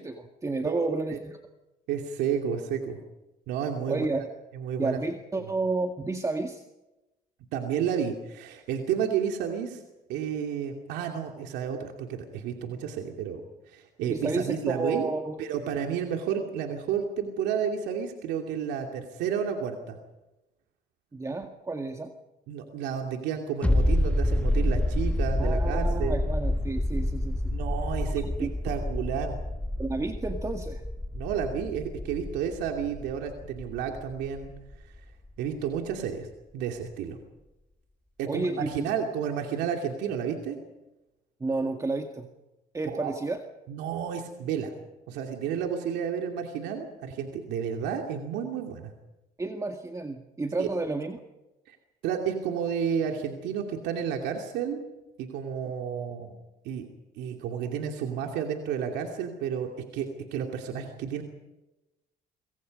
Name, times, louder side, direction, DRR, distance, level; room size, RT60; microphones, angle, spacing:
voice 1, 0.0-1.4 3.9-4.3 4.8-6.6 14.0-15.4 21.1-22.1 25.4-27.5 28.4-28.5 29.8-30.8 38.3-38.8 41.4-42.3 42.7-43.4 49.4-51.2 55.6-55.7, right 3 dB, 20° right, 4 dB, 1.9 m, -31 dB
voice 2, 0.6-1.2 1.9-3.0 3.5-4.1 4.5-5.0 7.5-9.8 10.1-13.4 13.7-15.1 15.4-20.0 22.5-26.2 27.5-29.4 31.1-34.5 35.4-36.3 36.5-37.2 38.2-40.6 42.9-43.1 43.7-44.7 45.1-48.9 50.6-50.7 51.7-51.8 52.0-54.8 55.2-56.3 56.6-56.9 57.2-61.2, right 8 dB, 90° right, 3 dB, 2.7 m, -31 dB
sound 1, 23.6-35.0 35.3-35.4, left 1 dB, 10° left, 1.3 m, -28 dB
26.5 x 24.0 x 5.4 m, 1.0 s
cardioid pair, 110°, 17 cm